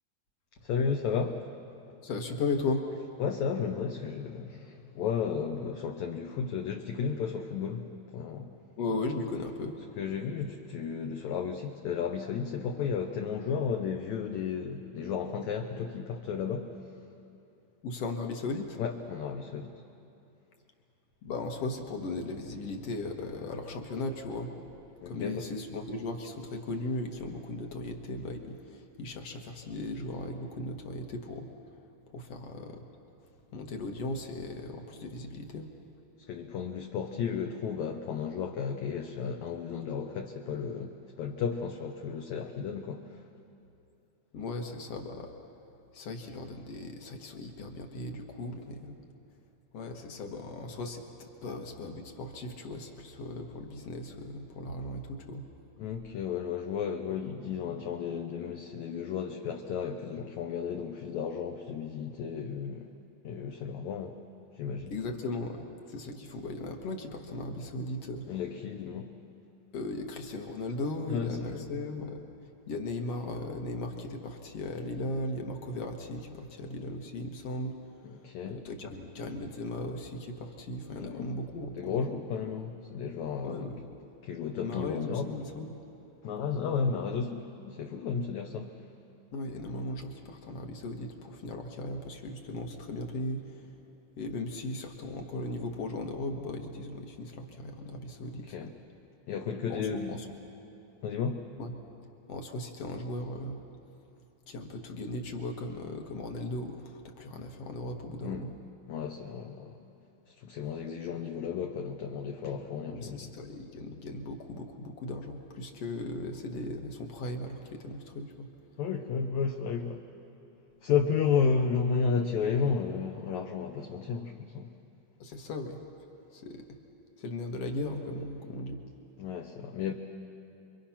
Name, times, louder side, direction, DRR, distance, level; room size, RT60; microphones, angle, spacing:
voice 1, 0.6-1.4 3.2-7.9 8.1-8.5 10.0-16.7 18.8-19.7 25.0-25.4 36.3-43.2 55.8-62.9 63.2-64.2 64.6-64.9 68.3-69.1 71.1-71.6 78.0-78.6 81.0-81.3 81.7-83.7 84.2-85.3 86.2-88.7 98.2-98.7 99.3-100.2 101.0-101.4 108.2-108.5 108.9-109.8 110.3-113.4 118.8-120.0 120.8-124.7 128.4-128.5 129.2-129.9, left 6 dB, 75° left, 3 dB, 1.7 m, -33 dB
voice 2, 2.0-2.9 8.8-9.8 17.8-18.8 21.2-24.5 25.1-31.5 32.1-32.8 33.5-35.7 44.3-45.3 45.9-49.0 49.7-55.4 64.9-68.2 69.7-72.2 72.7-77.8 78.4-82.2 83.4-84.0 84.6-85.8 89.3-93.7 94.2-98.7 99.7-100.3 101.6-101.8 102.3-103.6 104.5-108.5 112.9-118.5 125.2-125.8 126.3-126.7 127.2-128.8, left 2 dB, 55° left, 3 dB, 1.9 m, -37 dB
28.5 x 23.5 x 5.8 m, 2.7 s
omnidirectional pair, 4.3 m